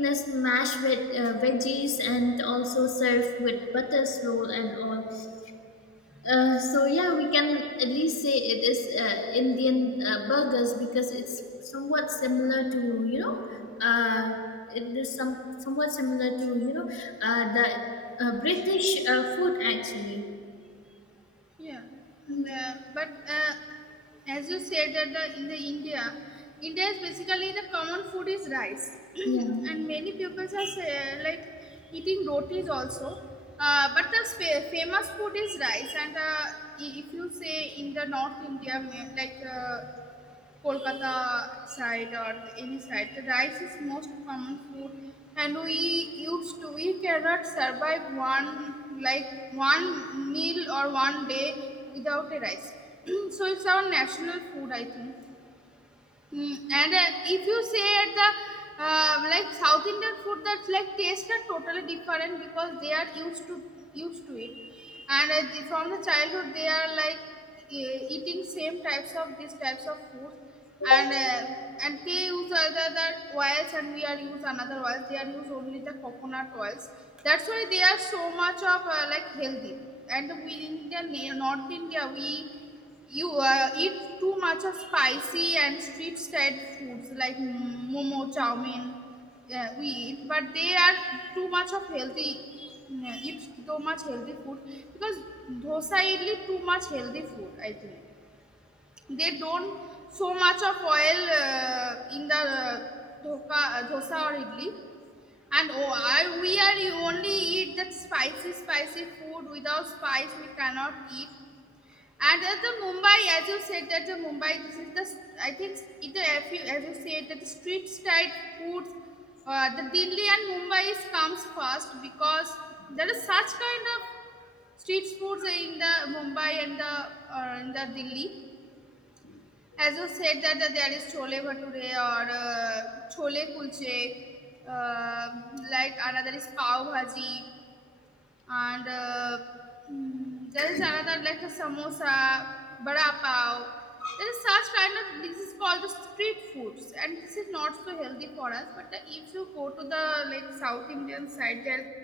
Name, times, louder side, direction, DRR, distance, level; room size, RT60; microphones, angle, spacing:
voice 1, 0.0-5.3 6.2-11.3 11.7-14.4 14.7-17.8 18.2-20.3 22.3-22.6 29.2-29.6 70.8-71.0 125.4-125.5 140.6-140.9 144.0-144.3, left 3 dB, 80° left, 4 dB, 2.0 m, -26 dB
voice 2, 22.3-23.6 24.3-26.1 26.6-28.7 29.1-31.4 31.9-33.2 33.6-36.5 36.8-39.8 40.6-41.5 41.8-43.5 43.8-44.9 45.4-49.2 49.5-51.5 51.9-52.6 53.1-55.1 56.3-58.5 58.8-63.6 63.9-67.2 67.7-70.3 70.8-76.8 77.2-79.7 80.1-82.4 83.1-83.9 84.2-88.9 89.5-94.6 95.0-95.2 95.5-98.0 99.1-99.7 100.2-102.8 103.2-104.7 105.5-107.9 108.1-111.3 112.2-115.1 115.4-115.7 116.0-118.3 118.6-118.8 119.5-122.5 122.9-124.0 124.9-128.3 129.8-132.9 133.2-134.1 134.7-137.4 138.5-139.4 139.9-142.4 142.8-143.7 144.2-145.9 146.2-151.8, right 1 dB, 5° right, 4 dB, 1.6 m, -29 dB
25.5 x 22.5 x 9.4 m, 2.2 s
head